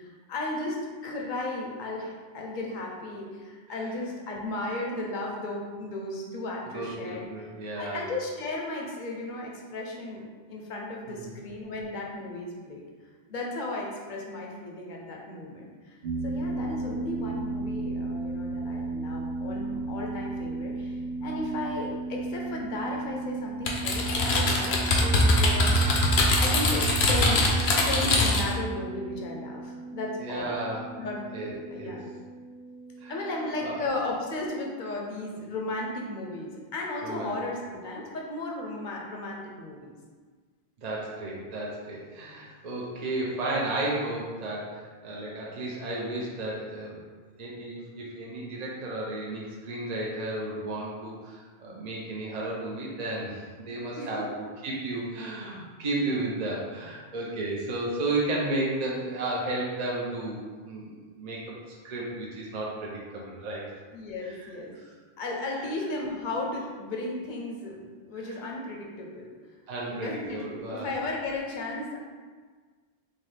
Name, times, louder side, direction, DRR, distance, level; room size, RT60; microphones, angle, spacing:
voice 1, 0.0-10.2 10.5-12.8 13.3-16.0 16.2-25.7 26.4-27.5 27.9-30.6 30.9-31.2 31.7-32.0 33.1-39.9 54.0-54.3 63.9-64.8 65.2-69.3 69.9-72.0, left 2 dB, 55° left, -1 dB, 0.7 m, -35 dB
voice 2, 6.6-8.0 11.1-11.3 30.2-30.8 31.3-32.0 33.0-33.2 33.6-33.8 37.0-37.3 40.8-47.0 47.4-54.3 54.6-61.4 61.8-63.6 64.2-64.4 69.7-70.9, right 2 dB, 45° right, -4 dB, 0.6 m, -33 dB
sound 1, 16.0-34.5, right 3 dB, 70° right, 1.1 m, -36 dB
Typing, 23.7-28.6, left 1 dB, 80° left, 0.9 m, -22 dB
3.8 x 2.7 x 3.3 m, 1.5 s
omnidirectional pair, 1.1 m